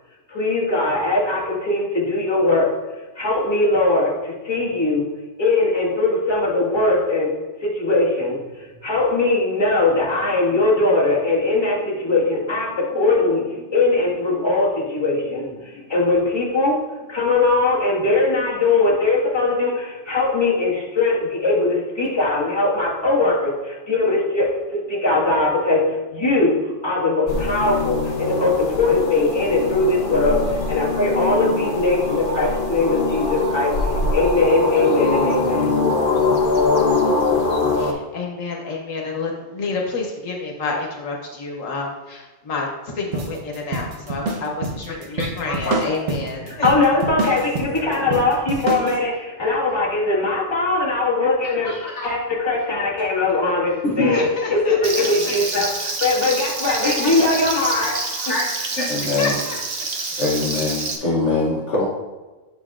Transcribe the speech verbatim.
Please, God, as I continue to do your work, help me, Lord, to see you in and through some of the worst and situations. Help me know that I am your daughter, and in that situation, act accordingly in and through all situations. And when people come along and they're not doing what they're supposed to do, help me in strength to be able to speak out and help my coworkers be able to, to speak out, God, because you are the most powerful and the most important thing in and through this world. And I pray all of these things in the precious name of Jesus Christ. Amen, amen, and amen. Amen, amen. And Lenita, please forgive me if I interrupted you. Um, my signal went in and out, so I, I wasn't sure that you were praying. Amen. Oh, no, it's okay. We, we kind of lost you for a minute, and I was like, is it my phone? And I was looking, and Pastor Craig kind of came over on this thing. But, but guess what? We, we know your heart. Amen. Amen. Amen. Come on.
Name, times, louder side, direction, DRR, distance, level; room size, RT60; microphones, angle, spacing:
voice 1, 0.3-2.7 3.1-5.0 5.4-7.3 7.6-8.4 8.8-16.8 17.1-25.8 26.1-33.7 34.1-35.7 46.5-54.2 54.5-57.9, left 2 dB, 20° left, -6 dB, 1.8 m, -20 dB
sound 1, 27.3-37.9, left 3 dB, 45° left, 0.9 m, -22 dB
voice 2, 37.7-46.7 54.0-55.3 59.0-59.6, left 3 dB, 85° left, 0 dB, 1.5 m, -29 dB
sound 2, 43.1-49.0, right 2 dB, 85° right, 1.4 m, -27 dB
voice 3, 45.0-45.8 48.0-48.2 51.6-52.1 53.8-54.2 56.7-57.3 57.8-58.4 58.7-59.4 60.2-61.9, left 2 dB, 65° left, -4 dB, 1.3 m, -24 dB
Frying (food), 54.8-61.0, right 3 dB, 55° right, 1.1 m, -27 dB
9.2 x 6.1 x 2.4 m, 1.2 s
omnidirectional pair, 1.3 m